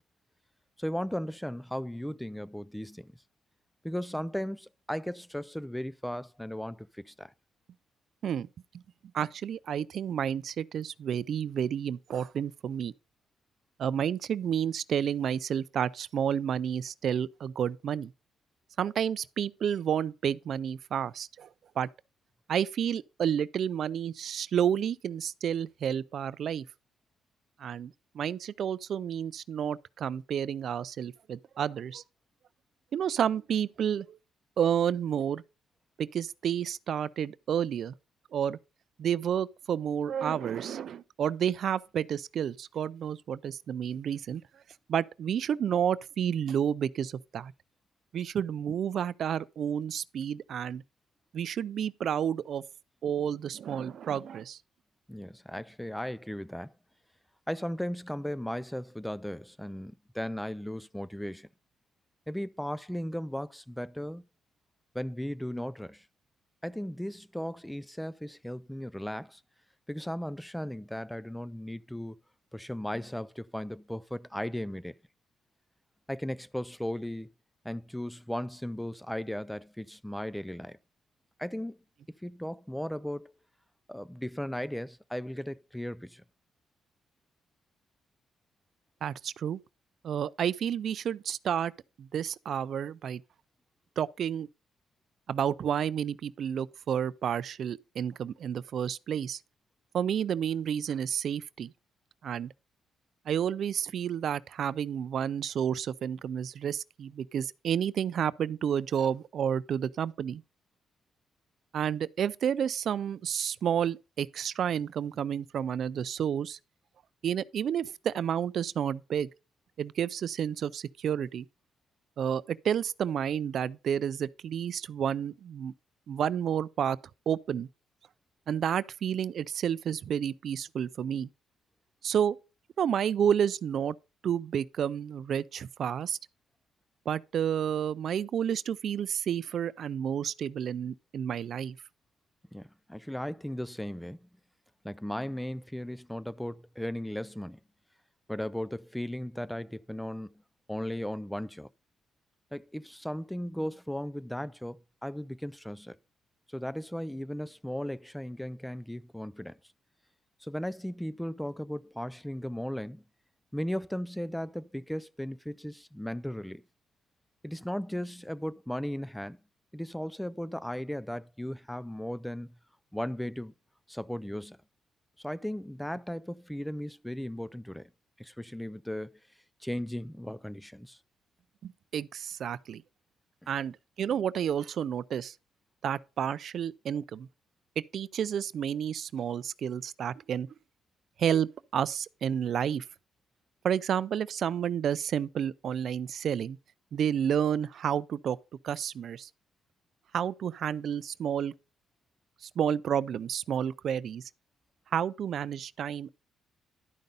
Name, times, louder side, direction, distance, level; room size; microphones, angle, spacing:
voice 1, 0.8-3.1 3.8-7.3 55.1-56.7 57.5-61.5 62.3-64.2 64.9-66.0 66.6-69.4 69.9-72.2 72.5-74.9 76.1-77.3 77.6-80.8 81.4-81.8 82.2-83.3 83.9-86.2 142.5-144.3 144.8-147.6 148.3-150.3 150.7-151.7 152.5-156.0 156.5-159.6 160.4-163.0 163.5-166.6 167.4-169.4 169.7-172.5 172.9-173.5 173.9-174.6 175.2-177.9 178.2-179.2 179.6-181.0 183.4-183.5, equal, 5° left, 0.4 m, -36 dB
voice 2, 9.1-12.9 13.8-18.1 18.8-21.5 21.8-21.9 22.5-26.6 27.6-32.0 32.9-34.2 34.6-35.4 36.0-37.9 38.3-38.6 39.0-44.4 44.9-47.5 48.1-50.8 51.3-52.6 53.0-54.6 89.0-89.6 90.0-91.7 92.0-93.2 94.0-94.5 95.3-99.4 99.9-101.7 102.2-102.5 103.3-110.4 111.7-116.6 117.2-119.3 119.8-121.5 122.2-125.7 126.1-127.0 127.3-127.7 128.5-131.3 132.0-132.4 132.8-133.9 134.2-136.2 137.1-141.8 181.6-182.8 183.5-185.4 185.8-187.3 187.8-190.5 191.2-192.9 193.6-196.6 196.9-198.4 198.6-199.3 200.1-201.5 202.4-204.2 204.9-206.1, right 9 dB, 60° right, 0.4 m, -30 dB
11.5 x 5.3 x 3.9 m
cardioid pair, 90°, 0 cm